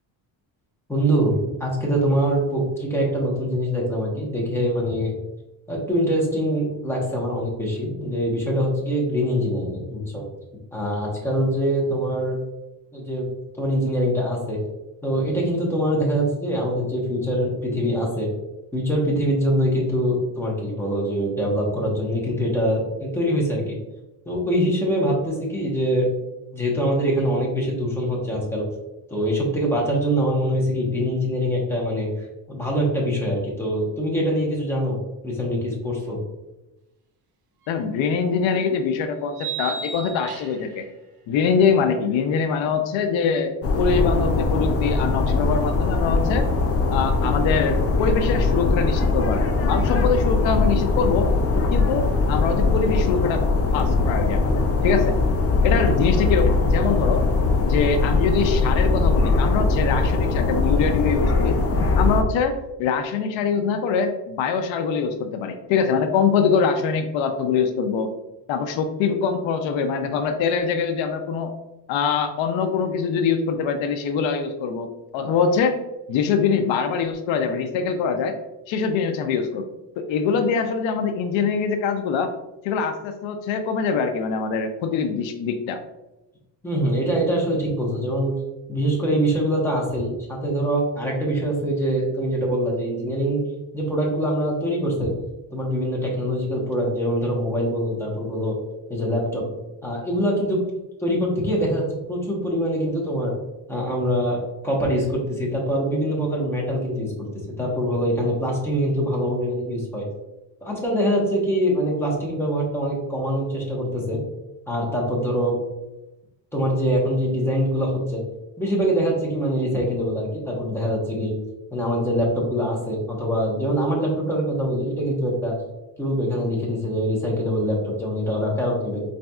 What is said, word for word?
বন্ধু, আজকে তো তোমার পত্রিকায় একটা নতুন জিনিস দেখলাম আর কি, দেখে মানে একটু ইন্টারেস্টিং লাগছে আমার অনেক বেশি। যে বিষয়টা হচ্ছে গিয়ে গ্রিন ইঞ্জিনিয়ারিং, বুঝছো? আহ, আজকাল যে তোমার যে তোমার ইঞ্জিনিয়ারিংটা আছে, তো এটা কিন্তু তোমার দেখা যাচ্ছে যে আমাদের যে ফিউচার পৃথিবী আছে, ফিউচার পৃথিবীর জন্যই কিন্তু তোমার কি বলো যে ডেভেলপ করার জন্যই কিন্তু এটা তৈরি হয়েছে আর কি। তো ওই হিসেবে ভাবতেছি কি যে যেহেতু আমাদের এখানে অনেক বেশি দূষণ হচ্ছে আজকাল, তো এইসব থেকে বাঁচার জন্য আমার মনে হয়েছে কি গ্রিন ইঞ্জিনিয়ারিং একটা মানে ভালো একটা বিষয় আর কি। তো তুমি কি এটা নিয়ে কিছু জানো? রিসেন্টলি কিছু পড়ছো? দেখো, গ্রিন ইঞ্জিনিয়ারিং এর যে বিষয়টা, কনসেপ্টটা, এই কথাটা আসছে কই থেকে? গ্রিন ইঞ্জিনিয়ারিং মানে কি? গ্রিন ইঞ্জিনিয়ারিং মানে হচ্ছে যে পরিবেশ বান্ধব যে প্রযুক্তি আর নকশা ব্যবহারের মাধ্যমে আমরা হচ্ছে আহ, আমাদের পরিবেশের সুরক্ষাটা নিশ্চিত করবো। আর কি। মানব সম্পদের সুরক্ষা আমরা নিশ্চিত করবো, কিন্তু আমরা হচ্ছে পরিবেশ সুরক্ষাটা ফার্স্ট প্রায়োরিটি আমাদের। ঠিক আছে? এটার জিনিসটা কিরকম? যেমন ধরো যে আমি যদি সারের কথা বলি, আমরা হচ্ছে রাসায়নিক সার, যেমন ইউরিয়া টিউরিয়া ইউজ করি। আমরা হচ্ছে রাসায়নিক সার ইউজ না করে বায়ো সারগুলো ইউজ করতে পারি। ঠিক আছে? মানে কম ক্ষতিকর রাসায়নিক পদার্থগুলো ইউজ করবো। তারপর শক্তি কম খরচ হবে। মানে দেখো, আমরা তেলের জায়গায় যদি আমরা কোনো আহ অন্য কোনো কিছু যদি ইউজ করতে পারি, তাহলে সেগুলো ইউজ করব। অথবা হচ্ছে যেসব জিনিস বারবার ইউজ করা যাবে, রিসাইকেল করা যায়, সেসব জিনিস হচ্ছে আমরা ইউজ করবো। তো এগুলো দিয়ে আসলে যে আমাদের ইঞ্জিনিয়ারিং এর যে কাজগুলা, সেগুলো আস্তে আস্তে হচ্ছে কমে যাবে আর কি, মানে আমাদের ক্ষতির দিক- দিকটা। হম হম, এটা এটা আসলে ঠিক বলছো। যেমন বিশেষ করে এই বিষয়গুলো তো আছেই, সাথে ধরো আরেকটা বিষয় আছে যে তুমি যেটা বললা যে ইঞ্জিনিয়ারিং যে প্রোডাক্ট গুলো আমরা তৈরি করছে, তোমার বিভিন্ন টেকনোলজিক্যাল প্রোডাক্ট, যেমন ধরো মোবাইল বলো, তারপর বলো এই যে ল্যাপটপ, এগুলা কিন্তু তৈরি করতে গিয়ে দেখা যাচ্ছে প্রচুর পরিমাণে কিন্তু তোমার আহ, আমরা কপার ইউজ করতেছি, তারপর আরো বিভিন্ন প্রকার মেটাল কিন্তু ইউজ করতেছি, তারপর বলো এখানে প্লাস্টিকও কিন্তু ভালো পরিমাণে ইউজ হয়। তো আজকাল দেখা যাচ্ছে কি মানে প্লাস্টিকের ব্যবহারটা অনেক কমানোর চেষ্টা করতেছে। আর তারপর ধরো তোমার যে এখন যে ডিজাইন গুলো হচ্ছে, বেশিরভাগই দেখা যাচ্ছে কি মানে রিসাইকেলেবল আর কি। তারপর দেখা যাচ্ছে কি মানে আমার যে ল্যাপটপ গুলো আছে, অথবা যেমন আমার ল্যাপটপটার কথা বলি, এটা কিন্তু একটা কি বলবো, এখানে লিখে দিচ্ছে যে রিসাইকেলেবল ল্যাপটপ, যেমন এটা ওরা ফেরত নেবে।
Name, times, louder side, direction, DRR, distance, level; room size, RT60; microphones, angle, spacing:
voice 1, 0.9-5.1 5.7-10.2 10.7-12.4 12.9-13.3 13.5-14.6 15.0-18.3 18.7-23.8 24.3-26.1 26.5-28.7 29.1-32.1 32.5-36.2 55.9-56.0 86.6-88.3 88.7-93.4 93.7-95.1 95.5-98.6 98.9-99.5 99.8-100.6 101.0-103.3 103.7-107.1 107.5-110.0 110.6-114.2 114.7-115.6 116.5-118.2 118.6-121.3 121.7-125.6 126.0-129.0, equal, 5° left, -3 dB, 0.9 m, -24 dB
voice 2, 37.7-40.9 41.3-46.5 46.9-51.3 51.7-53.4 53.7-55.1 55.6-57.3 57.6-68.1 68.5-71.5 71.9-75.8 76.1-78.4 78.7-82.3 82.6-85.8, left 6 dB, 85° left, 7 dB, 0.5 m, -23 dB
sound 1, 37.7-37.8 39.3-40.8, right 7 dB, 55° right, 0.7 m, -33 dB
sound 2, 43.6-62.2, left 3 dB, 35° left, 0.4 m, -21 dB
4.1 x 2.6 x 2.3 m, 0.98 s
cardioid pair, 125°, 45 cm